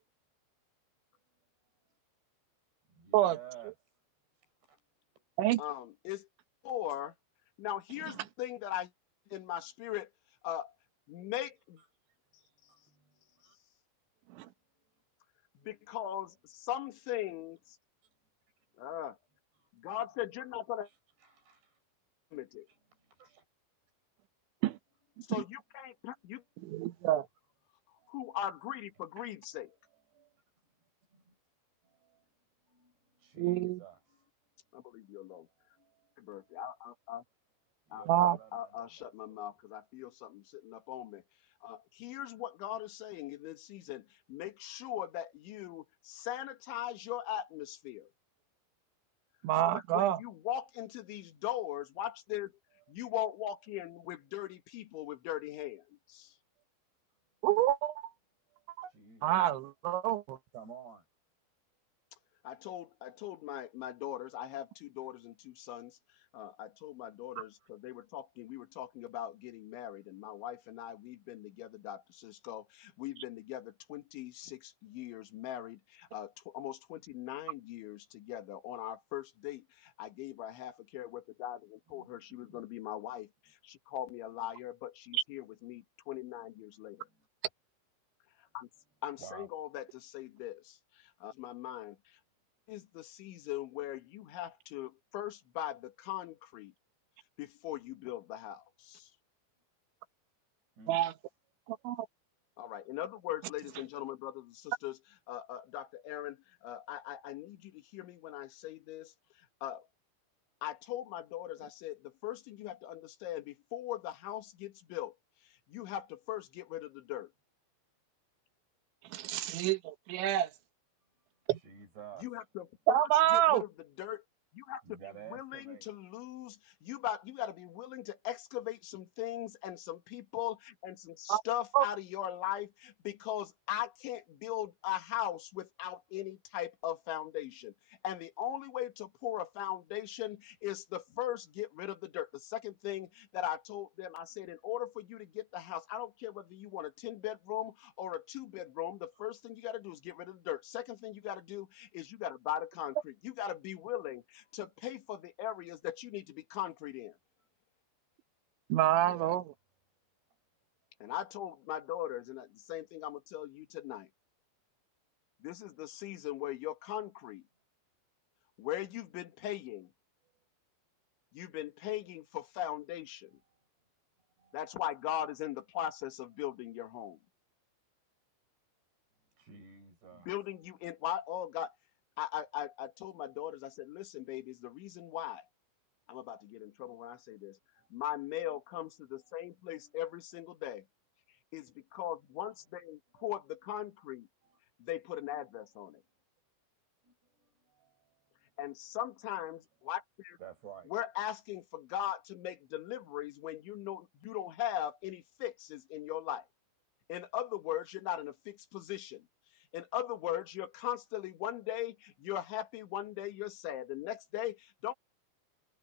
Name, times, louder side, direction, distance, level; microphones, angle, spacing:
voice 1, 3.0-3.7 4.4-4.8 11.8-13.6 15.6-15.8 19.6-19.7 20.8-21.8 23.0-23.4 28.0-28.4 30.1-30.4 31.1-31.3 31.8-32.2 32.7-34.3 35.6-36.6 37.9-39.5 58.5-58.6 58.9-59.5 60.5-61.1 65.0-65.1 67.6-67.7 81.9-82.6 84.3-84.5 86.8-87.3 89.2-89.5 100.8-101.0 121.5-122.5 124.8-125.9 159.0-159.4 174.4-174.6 179.4-180.3 187.8-187.9 189.7-189.9 193.2-193.3 194.4-194.6 197.0-198.1 200.4-200.9, right 8 dB, 60° right, 7.6 m, -53 dB
voice 2, 5.6-6.3 6.6-7.1 7.6-8.9 9.3-10.1 10.4-10.7 11.1-11.8 15.6-17.8 18.8-19.2 19.8-20.9 22.3-22.7 25.3-26.4 28.1-29.7 34.7-35.5 36.2-37.2 37.9-41.2 41.6-48.1 49.6-52.5 52.9-56.3 62.4-66.0 66.3-83.3 83.6-87.1 88.6-88.7 89.0-92.0 92.7-96.7 97.4-99.1 102.6-105.0 105.3-109.1 109.6-109.8 110.6-115.1 115.7-117.3 122.2-123.7 124.0-124.2 124.5-125.0 125.3-137.7 138.0-157.2 161.0-164.1 165.4-167.4 168.6-169.9 171.3-173.3 174.5-177.2 180.3-181.7 182.2-185.4 186.1-187.6 187.9-190.8 191.5-194.3 194.8-196.0 198.6-200.4 200.9-206.5 207.1-209.2 209.7-214.9, left 13 dB, 80° left, 4.2 m, -40 dB
voice 3, 26.6-27.3 33.4-33.8 38.1-38.4 49.4-50.2 57.4-58.0 58.8-58.9 59.2-60.4 85.1-85.2 100.9-101.1 101.9-102.0 119.1-120.5 121.5-121.6 122.9-123.6 131.3-131.4 131.7-131.9 158.7-159.4, right 13 dB, 80° right, 3.5 m, -28 dB
omnidirectional pair, 5.4 m